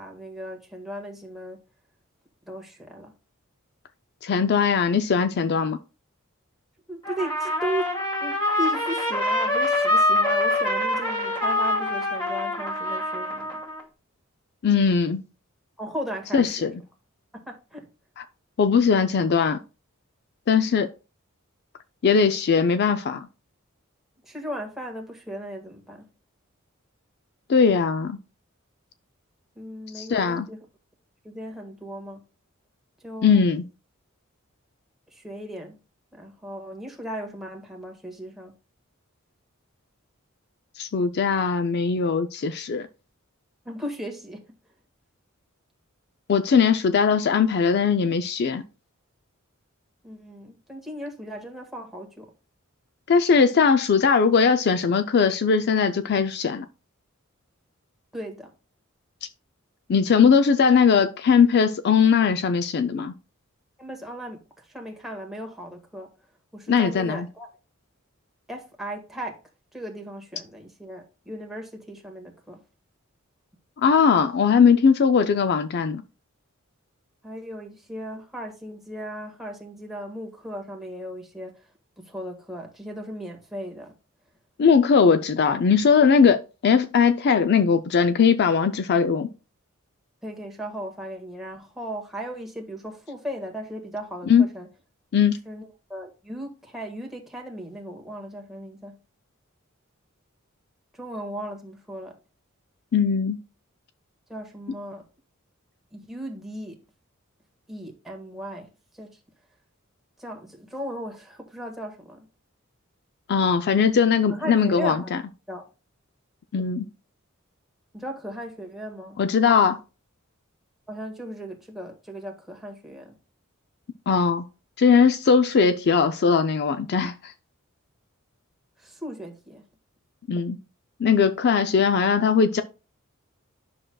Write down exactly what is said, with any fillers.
把那个前端的几门都学了。前端呀，你喜欢前端吗？不得这都必须学的话，不是喜不喜欢？我选的路径是开发不学前端，同时在学什么？嗯，从后端开始。确实，我不喜欢前端，但是也得学，没办法。吃这碗饭的不学那也怎么办？对呀。嗯，每个人时间很多嘛，就嗯。学一点。然后你暑假有什么安排吗？学习上？暑假没有，其实不学习。我去年暑假倒是安排了，但是也没学。嗯，但今年暑假真的放好久。但是像暑假如果要选什么课，是不是现在就开始选了？对的。你全部都是在那个 Campus Online 上面选的吗？ Campus Online 上面看了没有好的课，我是那你在哪 ？F I Tech 这个地方选的一些 University 上面的课。啊，我还没听说过这个网站呢。还有一些赫尔辛基啊，赫尔辛基的慕课上面也有一些不错的课，这些都是免费的。慕课我知道，你说的那个 F I Tech 那个我不知道，你可以把网址发给我。可以，可以，稍后我发给你。然后还有一些，比如说付费的，但是也比较好的课程，嗯，是那个 U Can Udacademy 那个我忘了叫什么名字，中文我忘了怎么说了，嗯，叫什么 U D E M Y， 这叫中文我不知道叫什么。嗯，反正就那个那么个网站。嗯，你知道可汗学院吗？我知道。好像就是这个这个这个叫可汗学院。哦，之前搜数学题老搜到那个网站。数学题。嗯，那个可汗学院好像他会教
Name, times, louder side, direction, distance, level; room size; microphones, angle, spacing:
voice 1, 0.0-1.6 2.4-3.1 6.9-7.9 8.2-13.6 15.8-16.7 17.3-17.9 24.2-26.1 29.5-30.7 31.2-32.2 33.0-33.5 35.1-35.8 36.1-38.5 43.6-44.4 50.0-52.3 58.1-58.5 63.8-66.1 66.5-67.5 68.5-69.4 69.7-72.6 77.2-81.6 82.0-83.9 90.2-94.7 95.4-99.0 100.9-102.2 104.3-105.0 105.9-106.8 107.7-108.7 108.9-109.1 110.2-112.2 114.3-115.2 115.5-115.6 117.9-119.2 120.9-123.1 128.8-129.6, right 1 dB, ahead, 1.5 m, -36 dB
voice 2, 4.2-5.8 14.6-15.2 16.3-16.7 18.6-19.6 20.5-20.9 22.0-23.3 27.5-28.2 29.9-30.5 33.2-33.6 40.8-42.9 46.3-48.6 53.1-56.6 59.9-63.1 66.7-67.3 73.8-76.0 84.6-89.3 94.3-94.4 95.1-95.4 102.9-103.4 113.3-115.2 116.5-116.9 119.2-119.8 124.1-124.4 124.8-127.1 130.3-130.6 131.0-132.6, left 6 dB, 50° left, 0.4 m, -20 dB
Trumpet, 7.0-13.8, left 1 dB, 20° left, 2.3 m, -25 dB
10.0 x 6.0 x 2.2 m
head